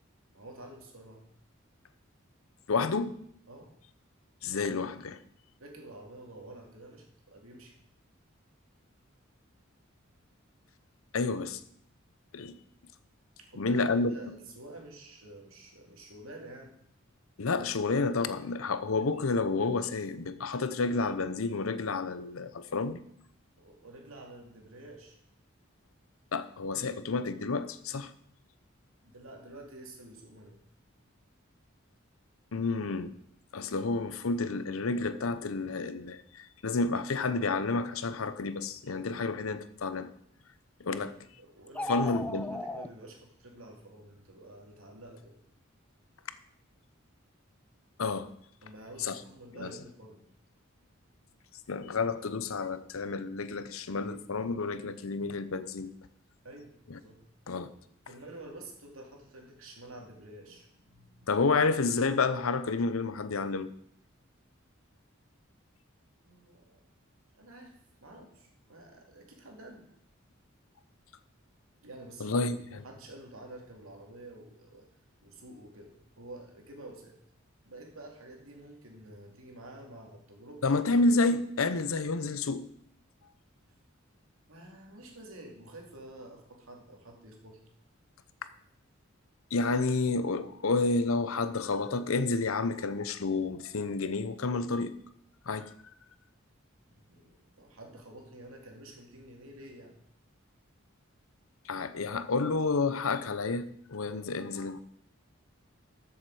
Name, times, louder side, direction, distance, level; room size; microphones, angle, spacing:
voice 1, 0.3-1.2 3.5-3.8 5.6-7.7 13.4-16.7 23.6-25.2 29.0-30.6 40.8-41.1 41.4-45.4 48.6-50.2 56.4-57.2 58.1-61.3 66.2-66.8 67.4-69.9 71.8-74.9 75.2-77.2 77.7-80.6 84.5-87.6 96.9-99.9, right 1 dB, 85° right, 2.7 m, -49 dB
voice 2, 2.7-3.2 4.4-5.2 11.1-11.6 12.3-12.6 13.6-14.1 17.4-23.0 26.3-28.1 32.5-33.2 33.5-40.1 40.8-41.1 41.9-42.5 48.0-48.3 49.0-49.2 49.6-49.7 51.7-55.9 56.9-57.0 57.5-57.7 61.3-63.7 72.2-72.8 80.6-82.7 89.5-94.9 95.5-95.7 101.6-104.8, left 3 dB, 85° left, 0.8 m, -30 dB
sound 1, 41.7-42.9, left 1 dB, 5° left, 0.3 m, -35 dB
13.5 x 7.3 x 4.9 m
head